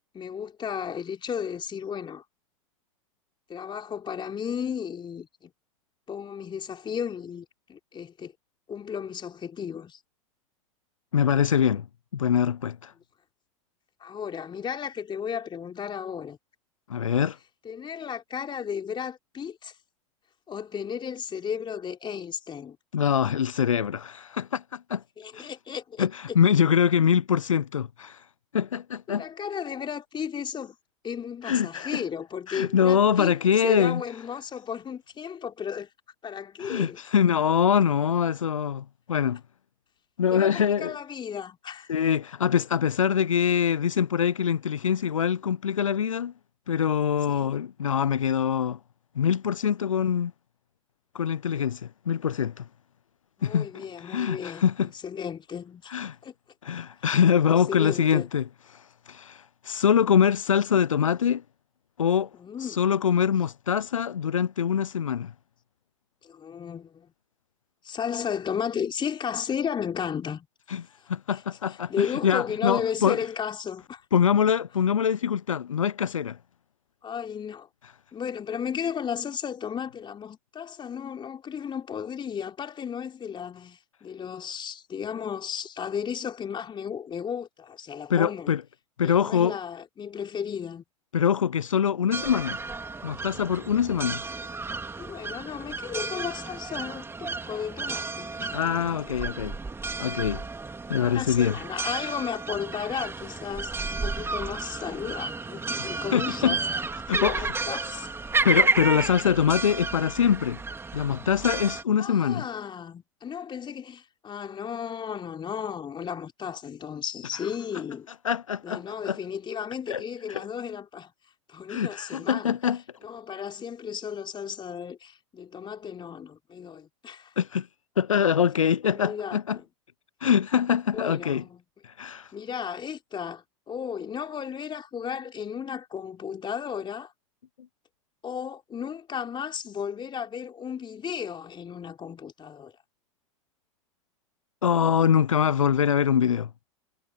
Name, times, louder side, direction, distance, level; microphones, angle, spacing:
voice 1, 0.1-2.2 3.5-5.5 6.1-8.3 8.7-10.0 14.0-16.4 17.6-19.7 20.5-22.8 25.2-26.1 29.1-30.8 31.0-35.9 36.2-37.0 40.3-41.9 47.3-47.6 53.4-55.9 56.2-56.3 57.5-58.3 62.3-62.8 66.2-67.1 67.8-70.5 71.3-71.4 71.7-74.0 77.0-77.7 78.1-88.5 89.0-90.8 94.3-94.4 95.0-98.6 101.0-106.6 107.1-108.1 111.9-118.1 118.6-121.1 121.5-122.6 123.0-127.3 128.9-129.6 130.9-131.6 132.3-137.1 138.2-142.8, left 7 dB, 30° left, 3.9 m, -34 dB
voice 2, 11.1-11.9 12.1-12.9 16.9-17.4 22.9-25.0 25.3-25.5 26.0-28.2 28.5-29.2 31.4-32.0 32.5-34.0 36.6-39.4 40.2-40.9 41.9-46.3 46.7-48.8 49.2-50.3 51.1-52.6 53.4-54.9 55.9-56.2 56.6-58.4 58.7-61.4 62.0-62.3 62.6-65.3 70.7-70.8 71.1-73.2 74.1-76.4 88.1-88.6 89.0-89.6 91.1-92.6 93.0-94.2 98.5-99.6 100.0-100.4 100.9-101.6 106.1-106.6 107.1-107.5 108.4-110.6 110.9-112.5 117.4-117.5 118.2-119.2 119.9-120.0 120.3-120.4 121.7-122.8 127.4-127.7 128.0-129.6 130.2-131.4 131.8-132.3 144.6-146.5, left 8 dB, 90° left, 0.5 m, -24 dB
sound 1, 92.1-111.8, right 3 dB, 15° right, 3.1 m, -32 dB
hypercardioid pair, 80°, 16 cm